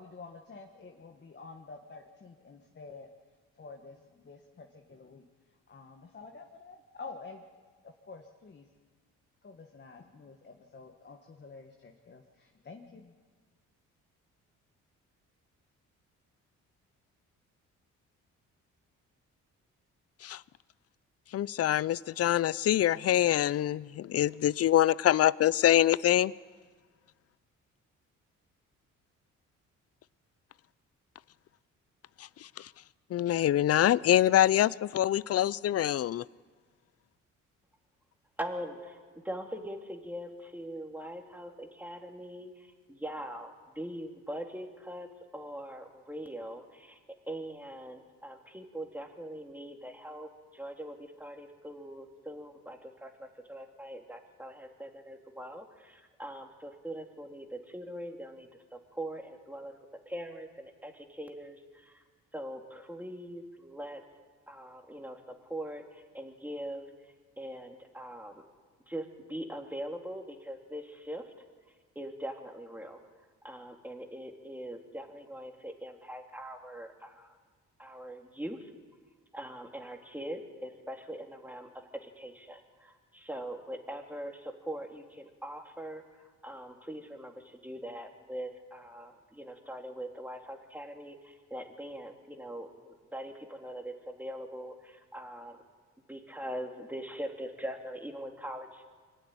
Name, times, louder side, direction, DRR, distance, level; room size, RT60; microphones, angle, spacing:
voice 1, 0.0-3.1 3.6-5.3 5.7-7.4 7.8-8.7 9.4-13.1, left 4 dB, 35° left, 3 dB, 1.6 m, -49 dB
voice 2, 21.3-26.3 32.6-32.7 33.1-36.2, left 12 dB, 55° left, 21 dB, 0.5 m, -25 dB
voice 3, 38.4-45.1 45.3-47.0 47.3-59.7 60.0-62.0 62.3-64.0 64.5-66.8 67.4-68.5 68.9-71.3 71.9-77.4 77.8-78.7 79.3-95.6 96.1-98.8, right 1 dB, 5° right, 3 dB, 2.7 m, -42 dB
24.0 x 12.5 x 9.9 m, 1.5 s
cardioid pair, 90°, 30 cm